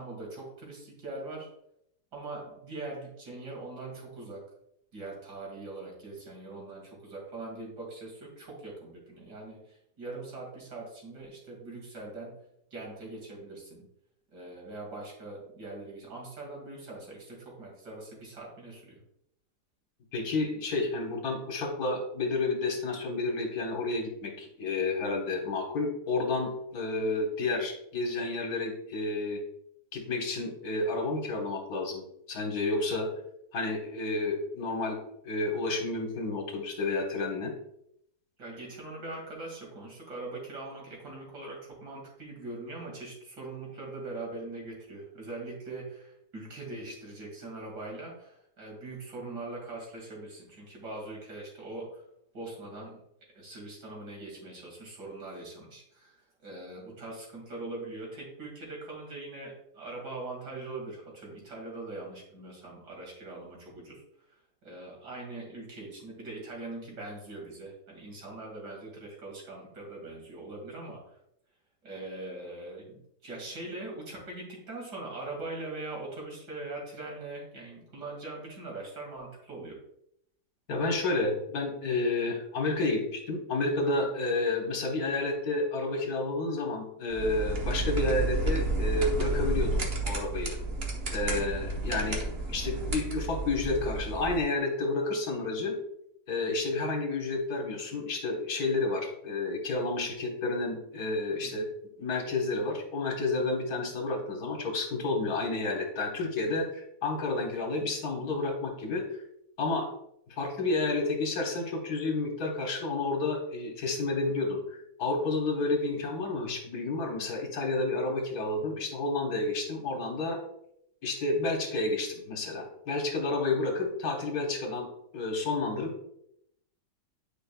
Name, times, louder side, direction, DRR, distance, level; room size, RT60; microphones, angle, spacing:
voice 1, 0.0-1.5 2.1-4.4 4.9-12.4 12.7-13.9 14.3-19.0 38.4-52.1 52.3-53.0 53.3-64.0 64.3-71.2 71.8-79.8 101.4-101.5, right 2 dB, 85° right, -2 dB, 2.9 m, -42 dB
voice 2, 20.1-29.4 29.9-33.1 33.5-37.5 80.7-90.6 91.1-95.7 96.3-101.7 102.0-109.0 109.6-109.8 110.3-120.4 121.0-124.9 125.1-126.0, left 3 dB, 65° left, 1 dB, 1.8 m, -30 dB
sound 1, 87.1-94.4, right 2 dB, 40° right, 1.1 m, -31 dB
9.1 x 5.1 x 2.3 m, 0.74 s
omnidirectional pair, 1.8 m